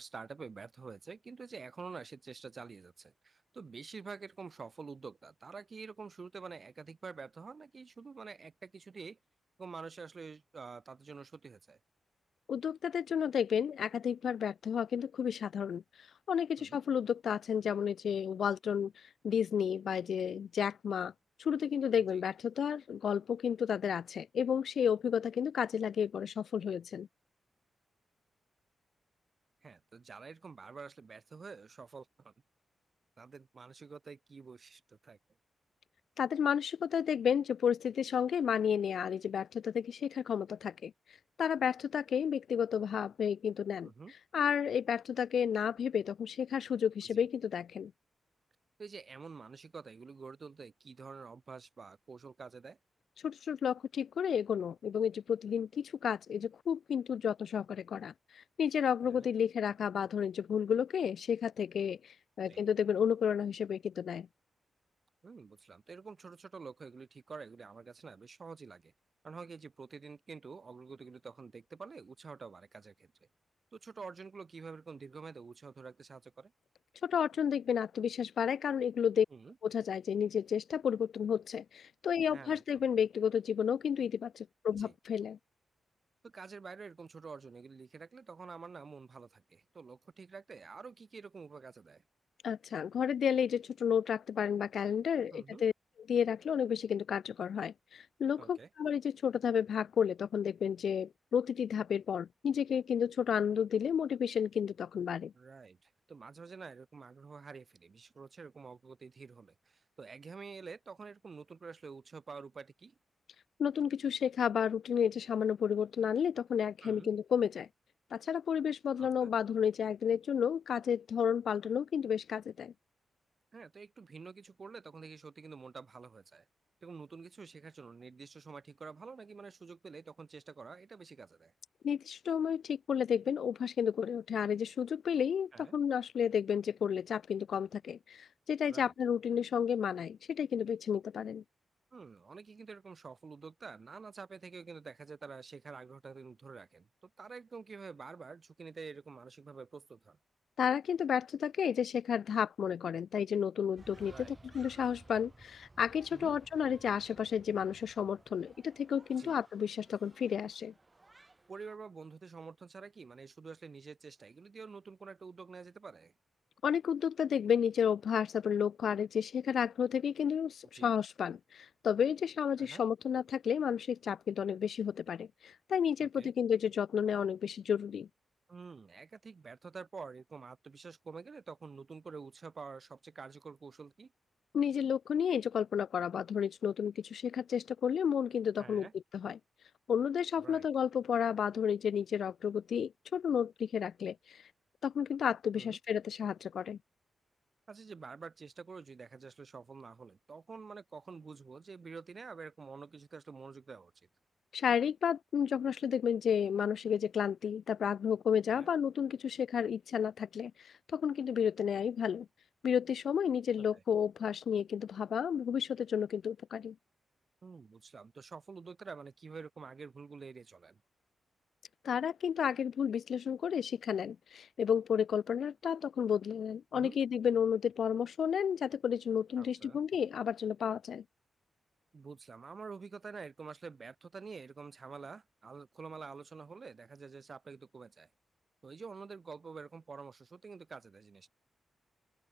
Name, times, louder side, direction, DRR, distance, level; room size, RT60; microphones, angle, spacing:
voice 1, 0.0-9.2 9.6-11.8 16.6-16.8 21.9-22.2 29.6-32.3 33.2-35.2 43.8-44.1 47.1-47.2 48.8-52.8 59.0-59.3 62.5-62.7 65.2-68.9 69.2-73.1 73.7-76.5 79.3-79.5 82.3-82.8 84.8-84.9 86.2-92.0 95.3-95.6 98.4-98.7 105.3-112.9 116.8-117.1 119.0-119.3 123.5-126.4 126.8-131.5 135.5-135.7 138.7-138.9 141.9-150.2 154.1-154.4 156.1-156.4 159.1-159.4 161.5-166.1 170.7-170.9 172.6-172.8 176.0-176.3 178.5-184.1 188.6-188.9 190.4-190.7 195.5-195.8 197.7-203.9 208.5-208.7 213.7-213.8 217.4-220.8 226.7-227.0 229.4-229.8 231.9-238.1 238.6-241.3, right 5 dB, 45° right, 2.7 m, -48 dB
voice 2, 12.5-15.8 16.3-18.9 19.2-21.1 21.4-27.1 36.2-40.9 41.4-43.9 44.3-47.9 53.2-64.3 77.0-79.3 79.6-85.4 92.4-95.7 96.1-105.3 113.6-117.7 118.1-122.7 131.8-141.4 150.6-160.7 166.6-178.1 184.5-188.9 189.1-189.4 189.9-194.2 194.8-196.8 204.5-212.3 212.6-216.7 221.8-231.0, left 8 dB, 75° left, 0.3 m, -32 dB
sound 1, 153.8-161.8, right 2 dB, 25° right, 2.1 m, -59 dB
open air
wide cardioid pair, 110°, 0 cm